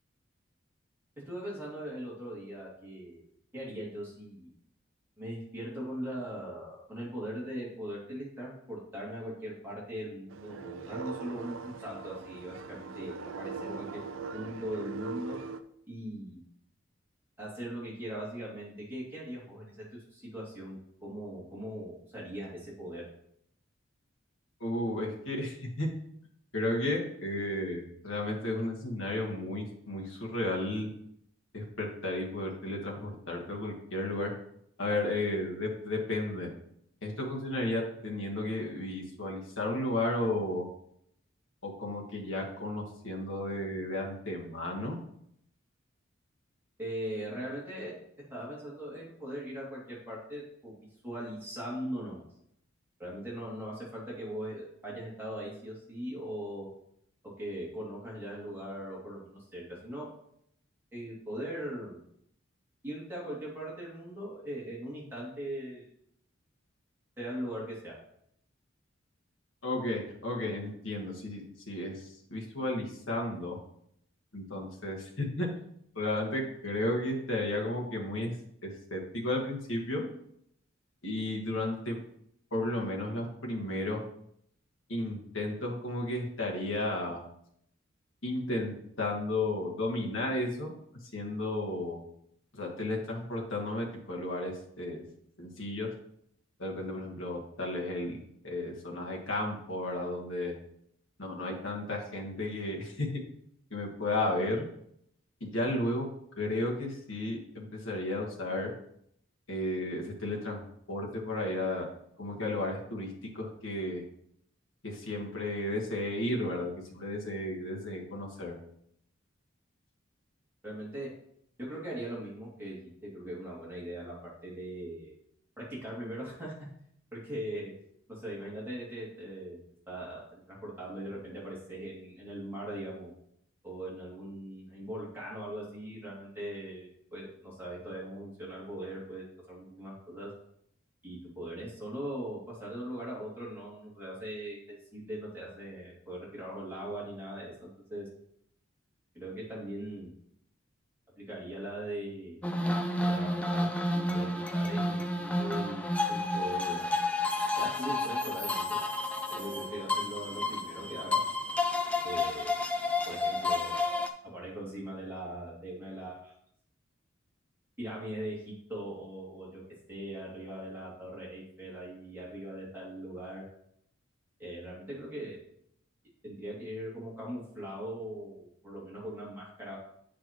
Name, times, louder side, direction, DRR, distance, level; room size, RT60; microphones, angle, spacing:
voice 1, 1.3-3.2 3.5-4.5 5.2-14.0 14.3-15.4 15.9-16.4 17.4-23.0 46.8-47.9 48.3-50.7 51.0-52.3 53.0-56.7 57.4-60.1 60.9-62.0 62.8-65.9 67.2-68.0 120.6-121.1 121.6-122.8 123.0-124.1 124.4-125.1 125.6-126.5 127.1-127.7 128.1-129.6 129.9-133.1 133.6-140.3 141.0-148.1 149.1-150.1 151.2-152.5 153.1-156.9 157.6-158.8 159.3-161.2 162.0-162.6 163.1-163.9 164.2-166.3 167.8-169.6 169.9-173.4 174.4-175.4 176.2-179.8, right 1 dB, 10° right, -6 dB, 2.5 m, -40 dB
Awesome Didjeridoo Busker, 10.3-15.6, right 4 dB, 85° right, 0.4 m, -40 dB
voice 2, 24.6-25.9 26.5-30.9 31.5-34.3 34.8-36.5 37.0-40.6 41.6-45.0 69.6-73.6 74.3-75.5 75.9-78.3 78.6-80.1 81.0-82.0 82.5-84.0 84.9-87.2 88.2-90.7 91.1-92.0 92.5-95.0 95.4-95.9 96.6-100.5 101.2-103.1 103.7-104.7 105.4-106.1 106.4-108.7 109.5-111.9 112.2-114.0 114.8-118.5, left 1 dB, 85° left, -1 dB, 1.6 m, -33 dB
sound 1, 152.4-164.1, left 2 dB, 5° left, 0.4 m, -31 dB
8.6 x 5.2 x 3.0 m, 0.71 s
head